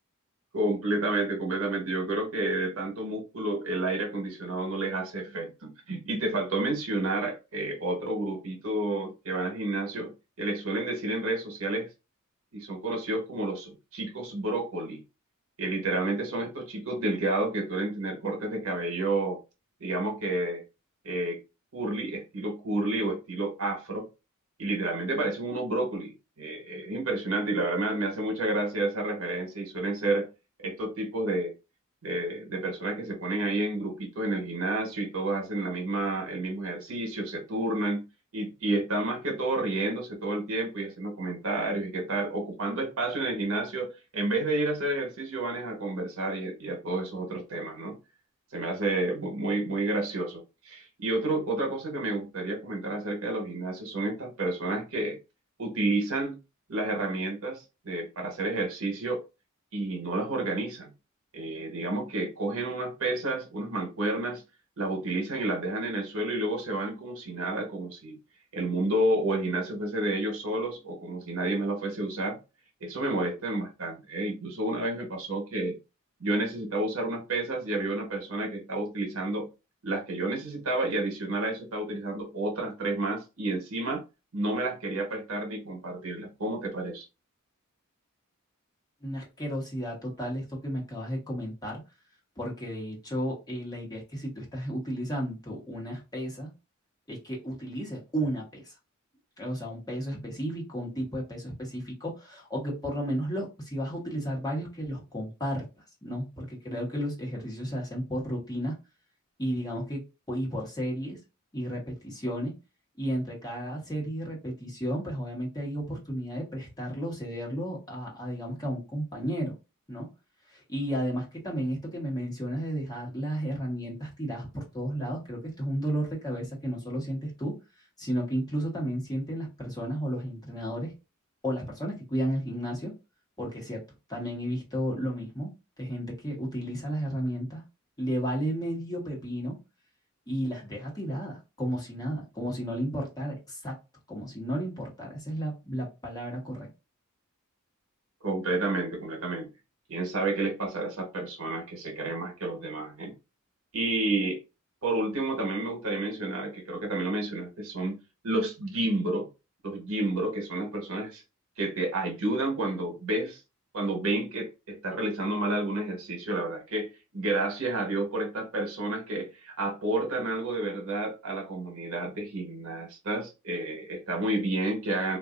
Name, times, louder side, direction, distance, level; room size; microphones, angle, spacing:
voice 1, 0.5-10.1 10.4-11.9 12.5-15.0 15.6-19.4 19.8-20.6 21.0-21.4 21.7-24.1 24.6-30.3 30.6-31.5 32.0-38.0 38.3-47.9 48.5-55.2 55.6-56.4 56.7-59.2 59.7-60.9 61.3-64.4 64.8-68.2 68.5-72.4 72.8-75.8 76.2-79.5 79.8-84.0 84.3-87.0 148.2-149.5 149.9-153.1 153.7-154.4 154.8-158.0 158.2-159.3 159.6-161.2 161.6-163.4 163.7-175.2, right 2 dB, 70° right, 1.1 m, -30 dB
voice 2, 89.0-91.8 92.4-96.5 97.1-98.7 99.4-105.7 106.0-108.8 109.4-111.2 111.5-112.5 113.0-119.5 119.9-120.1 120.5-127.5 128.0-130.9 131.4-132.9 133.4-133.8 134.1-137.6 138.0-139.6 140.3-143.8 144.1-146.7, equal, 20° left, 1.1 m, -33 dB
3.9 x 2.4 x 2.5 m
head